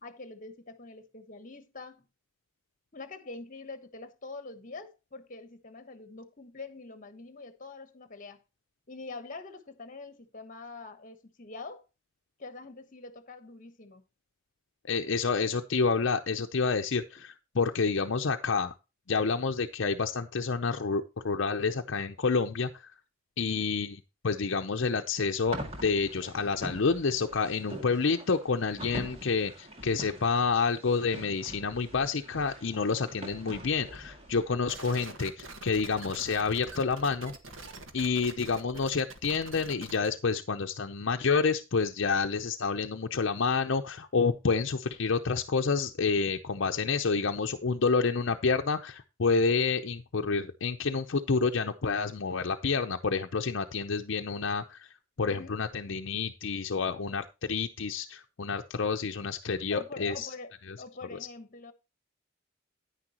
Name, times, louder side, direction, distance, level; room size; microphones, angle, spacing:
voice 1, 0.0-2.1 2.9-8.4 8.9-11.9 12.4-14.0 17.2-17.3 23.4-23.7 55.2-55.6 59.5-61.7, left 3 dB, 40° left, 1.2 m, -45 dB
voice 2, 14.8-18.7 19.1-22.9 23.4-24.0 24.2-37.3 37.9-54.9 55.2-60.3 60.7-60.8, left 4 dB, 65° left, 0.7 m, -29 dB
sound 1, 25.5-34.5, right 1 dB, 30° right, 2.1 m, -44 dB
sound 2, 34.7-40.1, right 3 dB, 75° right, 1.6 m, -45 dB
10.0 x 9.7 x 2.9 m
head